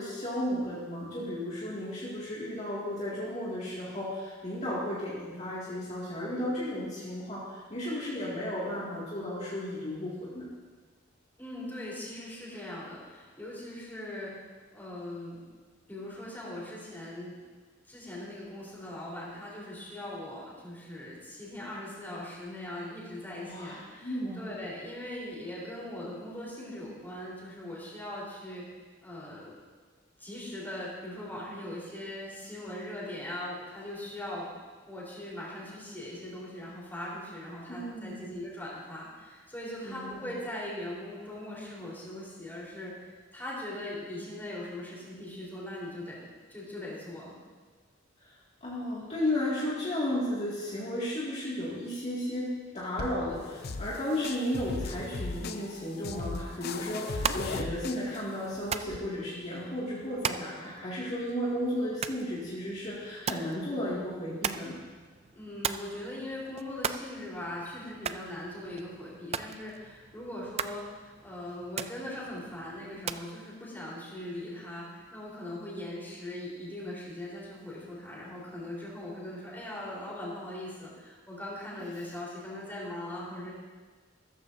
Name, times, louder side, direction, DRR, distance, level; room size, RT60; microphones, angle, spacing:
voice 1, 0.0-10.5 23.4-24.4 37.7-38.2 39.8-40.3 48.2-48.3 48.6-52.5 52.7-64.8, left 1 dB, 35° left, -8 dB, 2.1 m, -34 dB
voice 2, 11.4-14.3 14.7-15.4 15.9-17.4 17.9-28.7 29.0-29.5 30.2-34.5 34.9-43.0 43.3-46.2 46.5-47.4 65.4-83.5, left 1 dB, 10° left, -6 dB, 3.8 m, -40 dB
sound 1, 53.0-59.0, left 3 dB, 55° left, 0.6 m, -38 dB
sound 2, 57.0-73.3, right 7 dB, 35° right, 0.4 m, -39 dB
14.5 x 13.5 x 2.7 m, 1.5 s
head